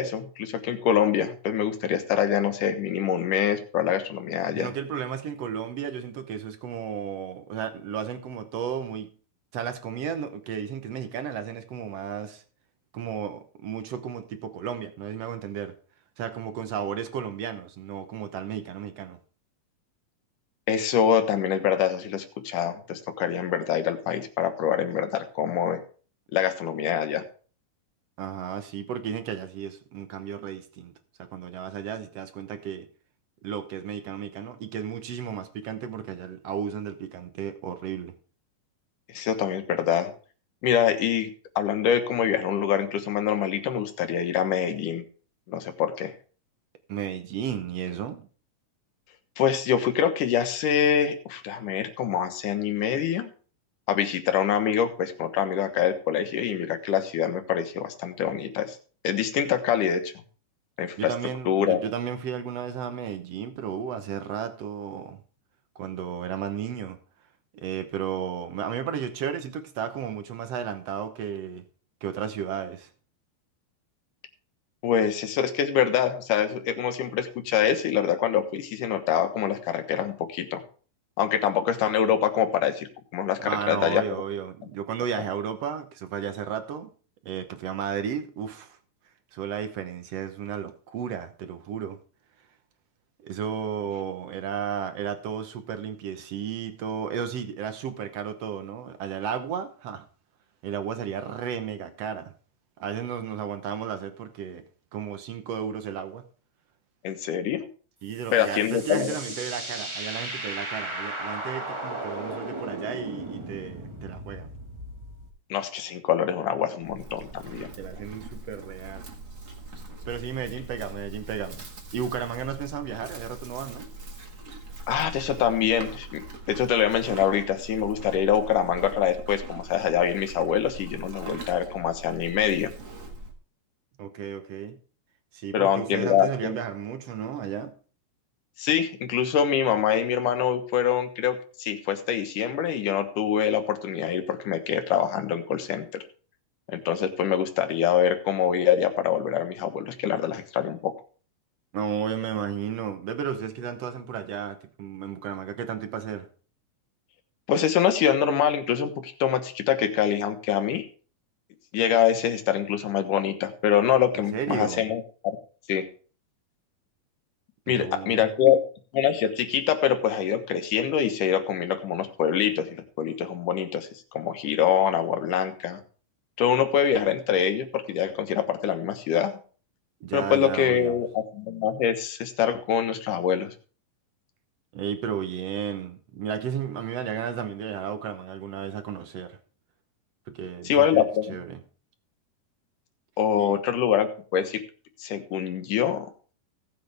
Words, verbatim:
eso, incluso aquí en Colombia, pues me gustaría estar allá, no sé, mínimo un mes, probar la gastronomía Sino allá. que el problema es que en Colombia yo siento que eso es como, o sea, lo hacen como todo muy, o sea, las comidas no- que dicen que es mexicana, la hacen es como más, como mucho como tipo Colombia, no sé si me hago entender. O sea, como con sabores colombianos, no como tal mexicano, mexicano. Eso también es verdad, eso sí lo he escuchado. Entonces tocaría en verdad ir al país para probar en verdad cómo es la gastronomía de allá. Ajá, sí, porque dicen que allá sí es un cambio re distinto. O sea, cuando ya vas allá, sí te das cuenta que lo que es mexicano, mexicano, y que es muchísimo más picante porque allá abusan del picante horrible. Eso también es verdad. Mira, y hablando de cómo viajar a un lugar incluso más normalito, me gustaría ir a Medellín. No sé por qué. Medellín, ¿y eso? Pues yo fui creo que ya hace, uf, déjame ver, como hace año y medio, a visitar a un amigo, pues con otro amigo de acá del colegio, y mira que la ciudad me pareció bastante bonita. Es, es distinta a Cali, de hecho. La Yo también, infraestructura. yo, yo también fui alguna vez a Medellín, pero uh, hace rato, cuando era más niño. Eh, pero a mí me pareció chévere, siento que estaba como mucho más adelantado que, que otras ciudades. Pues eso es que es verdad, o sea, es- uno siempre escucha eso y la verdad cuando fui sí se notaba como las carreteras un poquito, aunque tampoco estaba en Europa como para decir cómo son las Ah, carreteras de no, allá. obvio, obvio. Yo cuando viajé a Europa, que eso fue allá hace rato, eh, que fui a Madrid, uff, eso la diferencia es una locura, te lo juro. Eso era, era todo súper limpiecito. Eso sí, era súper caro todo, ¿no? Allá el agua, ja, el agua salía re mega cara. A veces nos, nos aguantábamos la sed porque como cinco euros el agua. ¿En serio? Y de lo- Pero allá, pero haciendo es que la gente también te ve la cara. Allá la gente te ve la cara. Allá- la gente ve que como que uno suerte por allá y, y te, te la juega. no, es que cinco dólares un agua es un montón también. Te la hacen súper real. Pero sí, Medellín pega, Medellín pega. ¿Y Bucaramanga no has pensado en viajar? Hace rato no van, ¿no? Ah, de eso también, de hecho te lo voy a mencionar ahorita, sí, me gustaría ir a Bucaramanga otra vez, pues como sabes, allá viven mis abuelos y yo no me he vuelto a ver como hace año y medio, Ok, ok. Sí, pero porque aunque ustedes antes solían viajar mucho, ¿no? Allá. sí, incluso mi mamá y mi hermano fueron, creo que sí, fue este diciembre y yo no tuve la oportunidad de ir porque me quedé trabajando en call center. Entonces, pues me gustaría ver cómo voy allá para volver a ver a mis abuelos, que la verdad las extraño un poco. No, yo me imagino. Ve, pero ustedes qué tanto hacen por allá, tipo, en Bucaramanga, ¿qué tanto hay para hacer? Pues es una ciudad normal, incluso un poquito más chiquita que Cali, aunque a mí llega a veces a estar incluso más bonita, pero no lo que ¿En más serio? hacemos. Sí. Mira, ah, No. mira que es una ciudad chiquita, pero pues ha ido creciendo y se ha ido comiendo como unos pueblitos, y los pueblitos son bonitos, es como Girón, Agua Blanca. Entonces uno puede viajar entre ellos porque ya considera parte de la misma ciudad. Pero Ya, pues lo ya, que obvio. hacemos más es estar con nuestros abuelos. Ey, pero bien. Mira que sí, a mí me daría ganas también de viajar a Bucaramanga alguna vez a conocer, porque Sí, dicen vale la que es pena. chévere. Otro lugar al que puedes ir, según yo,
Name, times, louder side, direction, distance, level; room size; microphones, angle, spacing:
voice 1, 0.0-4.7 20.7-25.8 26.3-27.3 39.1-40.1 40.6-41.3 41.6-45.0 45.5-46.1 49.4-53.3 53.9-58.8 59.0-60.1 60.8-61.1 61.5-61.8 74.8-80.6 81.2-82.9 83.1-84.0 107.0-107.7 108.3-109.2 115.5-117.7 124.9-132.7 135.5-136.6 138.6-146.0 146.7-150.9 157.5-160.9 161.7-165.4 165.7-165.9 167.7-168.6 168.9-175.8 176.4-179.4 180.1-183.5 190.6-191.4 193.2-194.6 195.0-196.1, left 9 dB, 75° left, 2.7 m, -25 dB
voice 2, 4.5-9.1 9.5-12.4 12.9-15.7 16.2-19.2 28.2-30.9 31.2-32.9 33.4-38.1 46.9-48.3 61.0-65.2 65.7-67.0 67.5-71.6 72.0-72.9 83.4-86.9 87.2-88.8 89.3-92.0 93.2-100.1 100.6-102.3 102.8-104.6 104.9-106.3 108.0-114.5 117.6-119.1 120.0-123.9 134.0-134.8 135.3-137.8 151.7-156.3 164.3-164.9 167.7-168.5 180.0-181.0 184.7-189.4 190.3-191.6 193.4-193.6, right 8 dB, 65° right, 1.7 m, -33 dB
sound 1, 108.1-115.3, right 1 dB, 20° right, 0.8 m, -36 dB
Livestock farm animals working animals, 116.8-133.3, right 2 dB, 35° right, 1.7 m, -41 dB
17.0 x 8.1 x 3.4 m
omnidirectional pair, 3.9 m